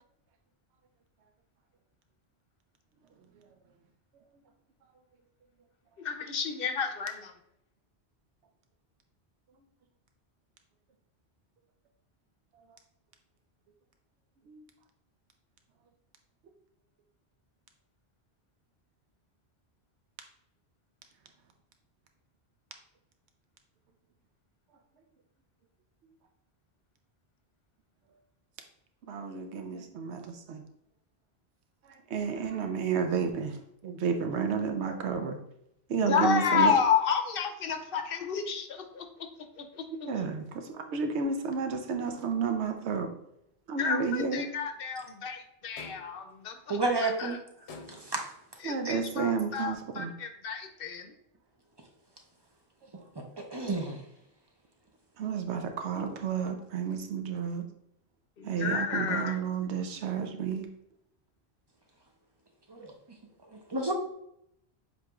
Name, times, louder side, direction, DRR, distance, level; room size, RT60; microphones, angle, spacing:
voice 1, 6.0-7.3 36.0-39.1 39.6-40.3 43.8-47.4 48.6-51.1 58.4-59.4, left 6 dB, 65° left, 6 dB, 0.7 m, -31 dB
voice 2, 29.1-30.6 31.9-35.4 35.9-36.7 40.1-43.1 43.7-44.5 48.6-50.1 55.2-57.7 58.4-60.7, right 6 dB, 85° right, 5 dB, 0.9 m, -31 dB
sound 1, 45.8-46.3 47.7-48.3, left 3 dB, 90° left, 0.9 m, -47 dB
voice 3, 46.7-47.4 47.9-48.3 48.8-48.9 53.4-54.0 62.7-62.9 63.5-63.9, right 2 dB, 30° right, 2 dB, 0.5 m, -31 dB
7.5 x 3.0 x 2.3 m, 0.75 s
omnidirectional pair, 1.1 m